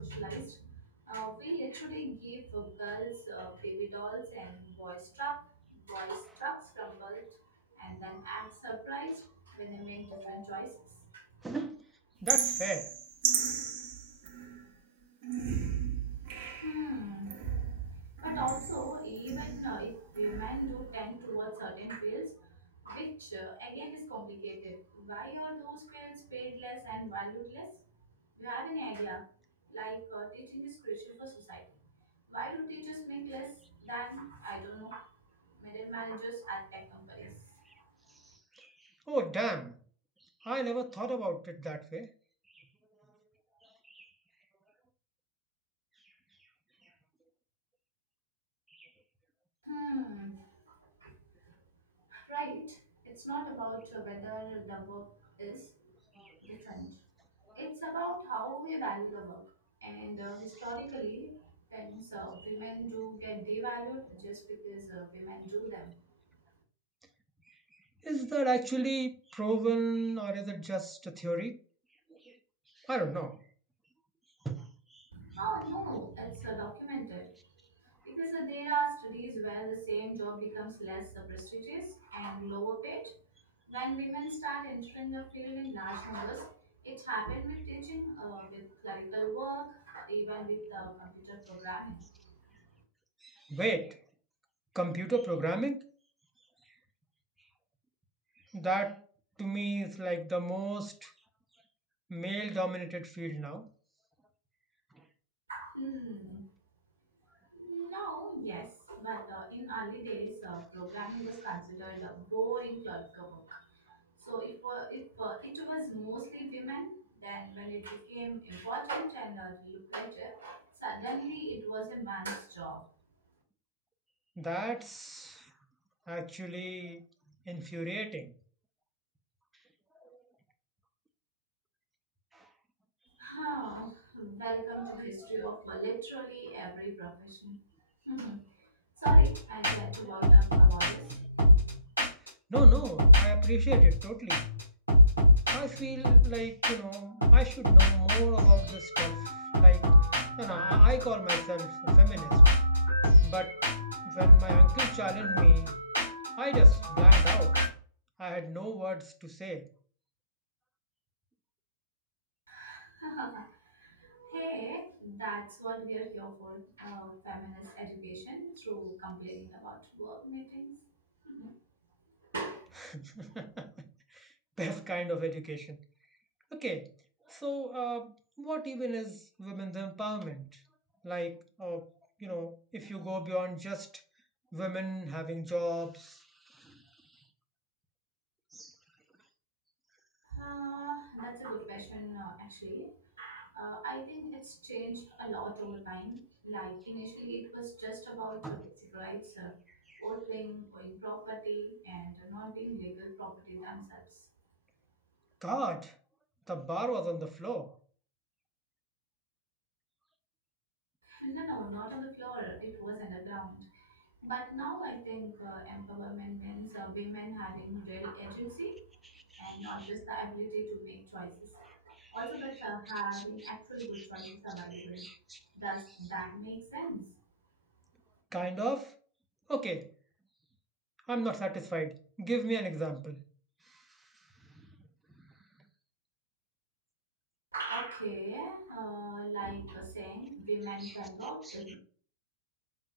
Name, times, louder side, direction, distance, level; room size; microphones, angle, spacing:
voice 1, 0.0-7.3 7.7-11.3 16.3-17.4 18.2-22.5 22.8-27.7 28.4-29.3 29.7-31.6 32.3-35.1 35.5-37.6 49.6-50.8 51.0-51.1 52.1-55.1 55.4-55.7 56.4-57.0 57.5-59.4 59.8-65.9 75.1-77.3 78.0-83.1 83.7-86.5 86.8-92.1 105.5-106.5 107.5-122.8 133.2-137.6 138.0-138.7 139.0-141.1 162.5-170.7 171.2-171.5 172.3-172.8 190.3-199.5 200.0-204.2 211.0-218.8 219.4-225.0 225.5-227.1 237.5-241.8, right 3 dB, 80° right, 1.1 m, -40 dB
voice 2, 11.4-11.8 12.2-12.9 38.2-39.8 40.4-42.1 42.5-42.7 43.6-44.1 48.7-48.9 56.2-56.4 57.5-57.6 67.5-67.6 68.0-71.6 72.1-72.4 72.8-73.4 74.4-75.1 93.2-94.0 94.7-95.8 98.5-99.0 99.4-101.1 102.1-103.7 104.9-105.0 124.4-125.5 126.1-127.0 127.5-128.3 129.9-130.2 132.3-132.5 134.7-134.9 140.0-140.1 142.5-144.5 145.5-149.9 150.4-152.4 153.2-153.6 154.0-155.7 156.3-157.6 158.2-159.7 172.8-175.8 176.5-176.9 177.3-180.6 181.0-181.9 182.2-184.0 184.5-186.8 187.1-187.2 188.5-188.7 198.4-198.6 199.9-200.0 205.4-205.9 206.5-207.7 219.3-219.9 222.0-222.2 223.1-223.2 223.9-224.3 224.7-225.4 228.3-228.9 229.5-229.9 231.1-233.2 233.7-233.8 234.4-234.7 240.8-240.9 241.2-241.8, right 2 dB, 10° right, 0.6 m, -36 dB
sound 1, 12.3-14.7 15.2-16.8 17.3-19.8 20.2-20.8, right 7 dB, 50° right, 0.7 m, -34 dB
sound 2, 139.1-139.4 139.6-140.0 140.2-142.3 142.5-144.0 144.3-144.6 144.9-146.9 147.2-157.6, left 1 dB, 90° left, 1.4 m, -21 dB
5.1 x 2.5 x 2.2 m
figure-of-eight pair, 90°, 0 cm